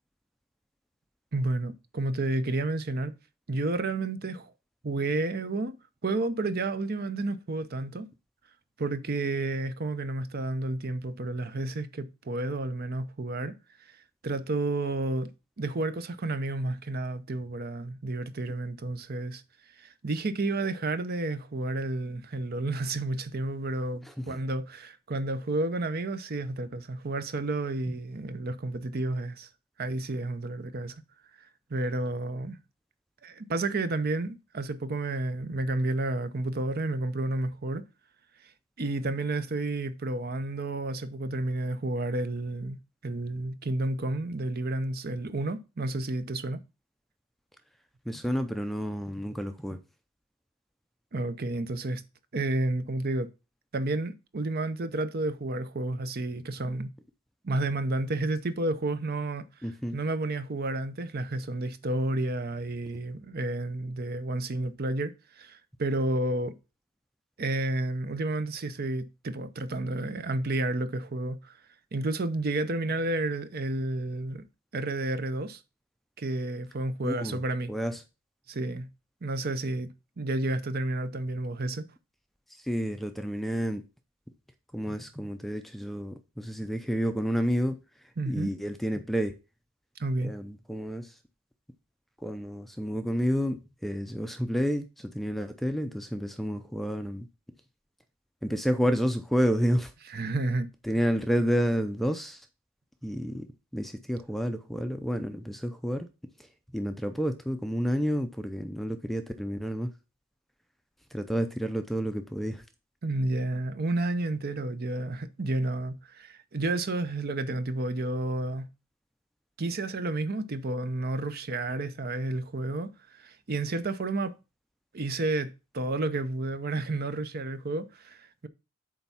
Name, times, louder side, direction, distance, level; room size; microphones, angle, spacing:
voice 1, 1.3-3.1 3.5-4.5 4.8-5.8 6.0-8.1 8.8-13.5 13.8-15.3 15.6-19.4 19.8-29.5 29.8-31.0 31.4-32.6 33.2-37.8 38.4-38.5 38.8-42.8 43.0-46.6 51.1-52.0 52.3-53.3 53.7-56.9 57.4-59.4 59.9-66.5 67.4-71.6 71.9-74.4 74.7-75.6 76.2-77.7 78.5-78.9 79.2-81.8 88.2-88.5 90.0-90.3 100.1-100.7 113.0-118.7 119.6-124.3 124.9-128.5, right 2 dB, 45° right, 0.6 m, -31 dB
voice 2, 24.0-24.4 48.1-49.8 59.6-60.0 77.0-77.4 77.7-78.0 82.5-83.8 84.7-87.8 88.3-89.4 90.2-91.2 92.2-97.3 98.4-99.9 100.8-102.5 103.0-103.5 103.7-106.1 106.4-109.9 111.1-112.6, equal, ahead, 0.5 m, -30 dB
8.5 x 3.5 x 5.5 m
head